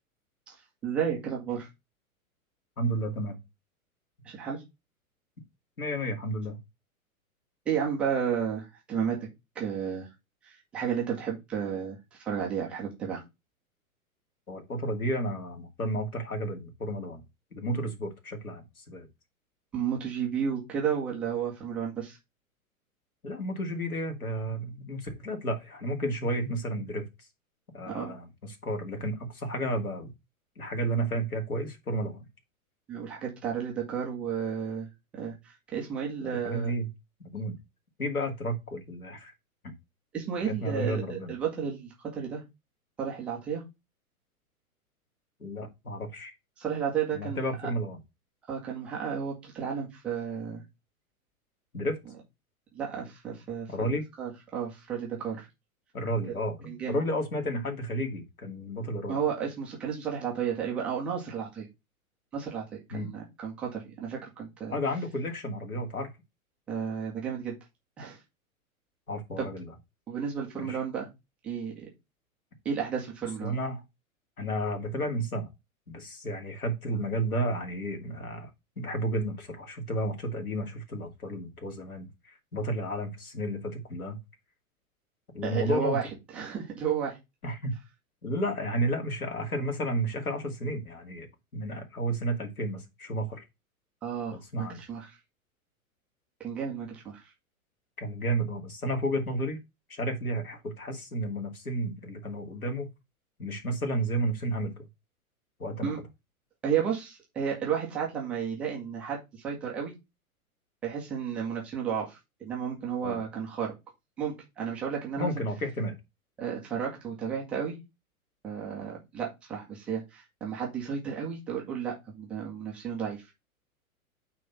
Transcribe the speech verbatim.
ازيك؟ ايه الاخبار؟ الحمد لله تمام. ماشي الحال. مية مية الحمد لله. ايه يا عم بقى اهتماماتك؟ آه، الحاجه اللي انت بتحب آه، تتفرج عليها او الحاجه بتتابعها؟ هو الفترة دي أنا مهتم أكتر حاجة بالفورمولا واحد، الموتور سبورت بشكل عام، السباقات. موتو جي بي وكده ولا هو فورمولا واحد بس؟ لا، موتو جي بي ديت آه، موتوسيكلات، لا يعني ممكن شوية مثلا دريفت، اه. آه، نسكار، لكن أقصى حاجة ب... الحاجة اللي أنا فاهم فيها كويس فورمولا واحد. والحاجات بتاع رالي دكار و آه، كان اسمه ايه ال... لا الحاجات دي مجنون. في بقى التراك والحاجات اسمه ايه ال... ما يعلم بها إلا ربنا. البطل القطري ده؟ صالح العطيه. لا معرفش. صالح العطيه ده أنا كان متابع محقق. فورمولا واحد. اه كان محقق هو بطولة العالم في دريفت. لا في في في رالي ناسكار، اه في رالي دكار. الرالي كان اه كان جامد. الرالي اه سمعت إن حد خليجي كان بطل ما الرالي. هو اسمه كان اسمه صالح العطيه تقريبا او ناصر العطيه. ناصر العطية كان كان قطري أنا فاكره كنت. اه ده عنده كوليكشن عربيات، عارفه. آه ده جامد جدا. عارفه هو طب الراجل ده. وبالنسبة للفورمولا ماشي. واحد بقى، إيه إيه الأحداث في الفورمولا اصل واحد؟ انا انا بتابع من سنه، بس يعني خدت المجال ده يعني ايه، آه، بحبه جدا بصراحه. شفت بقى ماتشات قديمه، شفت الابطال بتوع زمان، بطل العالم في السنين اللي فاتت كلها. آه اللي الموضوع هو ممتع. واحد اللي هو واحد. لا يعني لا، مش اخر مثلا، مش اخر عشر سنين، يعني من اول سنه ألفين مثلا شوماخر. لو آه تسمع مايكل عنه. شوماخر. كان جامد مايكل شوماخر. كان جامد اه، بس انا في وجهه نظري مش عارف ليه كنت حاسس ان المنافسين اللي كانوا قدامه مش مثلا زي منافسين هامilton وقت ما مم. خدها. هي بص، هي الواحد ساعات لما يلاقي إن حد سيطر قوي فيحس إن منافسينه ضعاف، إنما ممكن اه هو كان خارق. ممكن أنا مش هقول لك إن أنا مثلا ممكن، اه في احتمال. آه، اتفرجت وتابعت قوي. آه لا بصراحة، بس هي لما حد يسيطر قوي تقول قول لا ده منافسينه ضعيف.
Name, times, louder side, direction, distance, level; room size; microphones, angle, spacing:
voice 1, 0.8-1.7 4.2-4.6 7.7-9.2 9.6-10.1 10.4-13.2 19.7-22.2 27.9-28.1 32.9-34.9 35.1-36.7 40.1-42.4 43.0-43.6 46.6-47.4 48.5-50.6 52.7-55.5 56.3-56.4 56.7-57.0 59.1-61.7 62.3-64.7 66.7-67.5 68.0-68.2 69.4-69.5 70.1-71.1 71.4-71.8 72.6-73.5 85.4-87.2 94.0-95.1 96.4-97.2 105.8-106.0 106.6-109.9 110.8-113.7 114.2-115.3 116.4-117.8 118.4-123.2, right 7 dB, 5° right, 0.3 m, -32 dB
voice 2, 2.8-3.4 5.8-6.6 14.5-17.2 17.6-19.1 23.2-27.1 27.7-30.1 30.6-32.2 36.4-36.9 37.3-37.6 38.0-39.3 39.6-39.7 40.4-41.3 45.4-46.3 47.1-48.0 51.7-52.0 53.7-54.0 55.9-59.2 62.9-63.1 64.7-66.1 69.1-69.6 70.6-70.8 73.4-73.8 74.4-75.5 75.9-78.5 78.8-84.2 85.3-86.0 87.4-87.8 88.2-91.3 91.5-93.4 94.3-94.8 98.0-99.6 99.9-102.9 103.4-104.8 105.6-106.0 113.0-113.2 115.2-115.9, right 1 dB, 80° left, 2.3 m, -32 dB
8.4 x 3.0 x 5.3 m
figure-of-eight pair, 105°, 43 cm